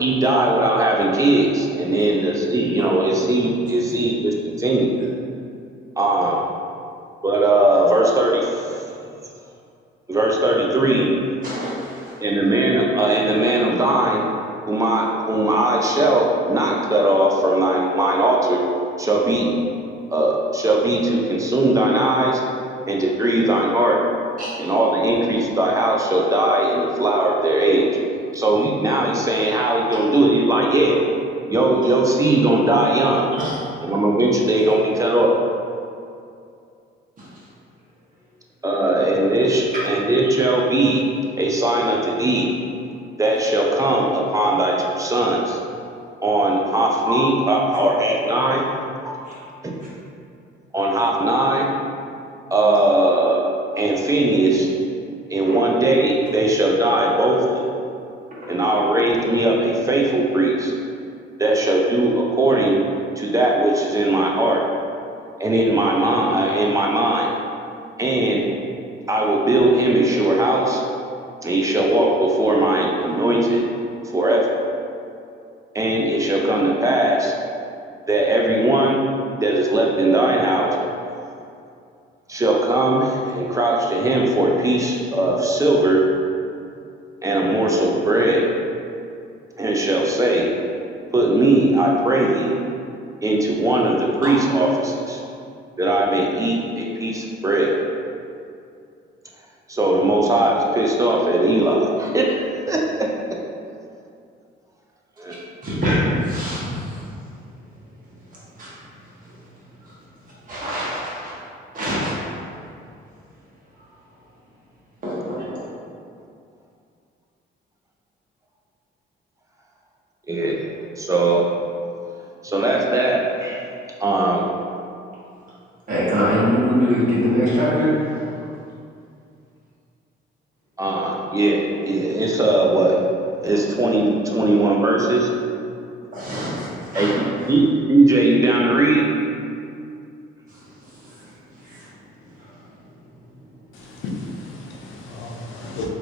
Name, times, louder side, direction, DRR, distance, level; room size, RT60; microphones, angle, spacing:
voice 1, 0.0-4.9 6.0-6.4 7.2-8.7 10.1-11.1 12.2-14.3 14.7-18.6 19.0-19.5 20.1-22.4 22.9-24.0 24.6-27.8 28.3-31.0 31.5-33.3 33.8-35.3 38.6-41.1 41.4-42.5 43.2-45.6 46.2-48.6 49.0-49.3 49.6-49.7 50.7-51.7 52.5-53.4 53.8-54.7 55.3-57.6 58.5-60.7 61.4-62.8 63.2-64.6 65.4-67.3 68.0-68.4 69.1-70.8 71.4-73.6 74.1-74.5 75.7-77.3 78.1-79.0 79.4-80.8 82.3-86.0 87.2-88.4 89.6-90.5 91.1-92.5 93.2-95.2 95.8-97.7 99.7-102.8 105.2-105.4 120.3-120.6 121.0-121.4 122.4-123.7 124.0-124.4 130.8-133.0 133.4-135.3 136.9-139.0, right 1 dB, 15° right, -1 dB, 0.4 m, -19 dB
voice 2, 11.4-12.1 24.4-24.5 33.3-33.5 37.2-37.3 38.8-38.9 49.2-49.4 52.6-52.7 55.4-55.6 105.6-107.0 108.6-108.7 109.8-109.9 110.5-111.3 111.7-112.2 115.0-115.1 125.9-128.4 136.1-137.1 140.5-141.9 142.4-142.6, equal, 45° right, -9 dB, 1.3 m, -24 dB
voice 3, 143.7-145.9, left 2 dB, 85° left, -1 dB, 0.5 m, -33 dB
3.0 x 2.9 x 2.6 m, 2.4 s
cardioid pair, 90°, 20 cm